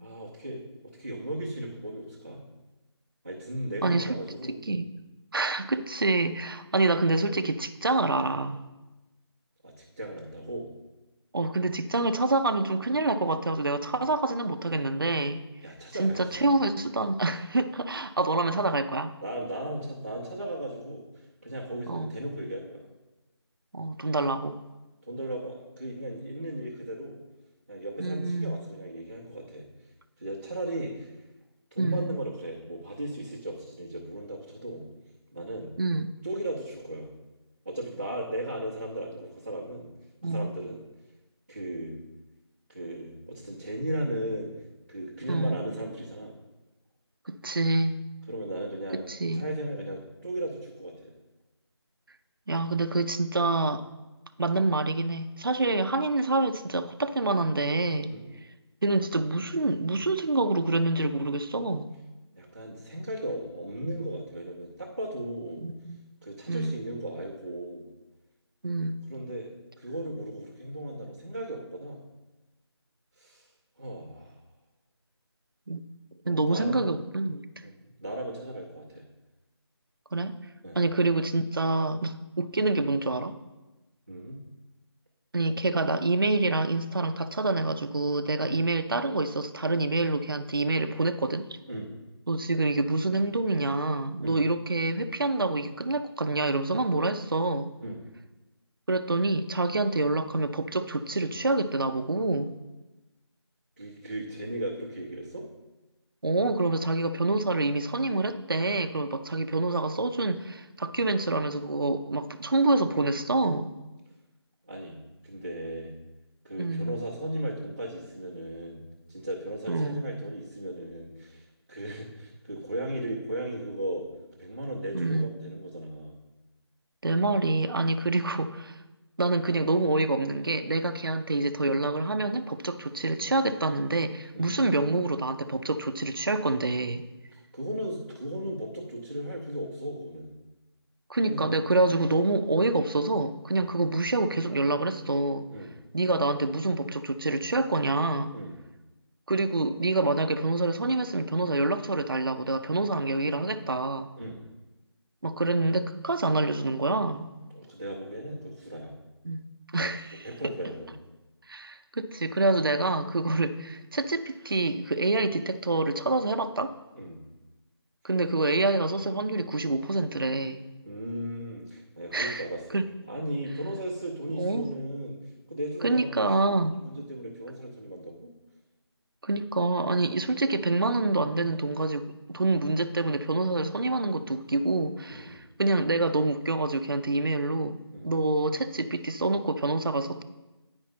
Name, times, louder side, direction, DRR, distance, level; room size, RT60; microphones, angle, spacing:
voice 1, 0.0-0.6 1.0-2.4 3.2-4.7 9.6-10.7 15.6-16.5 19.2-22.9 25.0-27.2 27.7-29.7 30.2-31.1 31.7-34.9 35.3-35.7 36.2-37.1 37.6-39.9 40.2-40.8 41.5-42.0 42.7-44.5 44.9-46.4 48.3-49.0 49.3-51.1 58.1-58.3 62.4-65.6 66.2-67.9 69.1-69.5 69.8-72.0 73.2-73.5 73.8-74.3 76.2-76.8 77.6-79.1 80.6-80.8 84.1-84.4 88.4-88.6 91.7-91.9 94.2-94.4 97.8-98.0 103.8-105.5 114.6-115.9 116.4-118.8 119.1-126.1 130.9-131.0 134.3-134.5 137.3-140.4 141.2-141.6 145.5-145.7 148.3-148.6 154.2-154.4 157.5-158.9 160.2-161.0 166.9-167.2 170.8-172.6 173.1-175.2 175.5-178.3 185.1-185.4 187.9-188.1, right 1 dB, 20° right, -8 dB, 0.7 m, -36 dB
voice 2, 3.8-4.2 4.7-4.9 5.3-8.6 11.3-15.4 16.0-19.1 21.9-22.1 23.7-24.6 28.0-28.6 31.8-32.2 35.8-36.1 40.2-40.5 45.3-45.6 47.3-47.9 48.9-49.4 52.5-53.8 54.4-58.1 58.8-61.9 65.6-66.0 66.5-66.8 68.6-69.0 75.7-75.8 76.3-77.5 80.1-80.3 80.7-83.4 85.3-91.6 92.3-97.7 98.9-102.5 106.2-113.7 116.6-117.0 119.7-120.0 124.9-125.3 127.0-128.8 129.2-137.0 141.1-145.5 145.9-148.3 149.3-154.1 155.2-157.3 159.2-159.4 159.7-160.5 161.5-166.7 168.0-170.6 172.1-172.4 172.7-172.9 174.4-174.7 175.8-176.8 179.2-190.2, right 2 dB, 50° right, 8 dB, 0.5 m, -27 dB
9.6 x 5.1 x 4.3 m, 1.1 s
figure-of-eight pair, 175°, 14 cm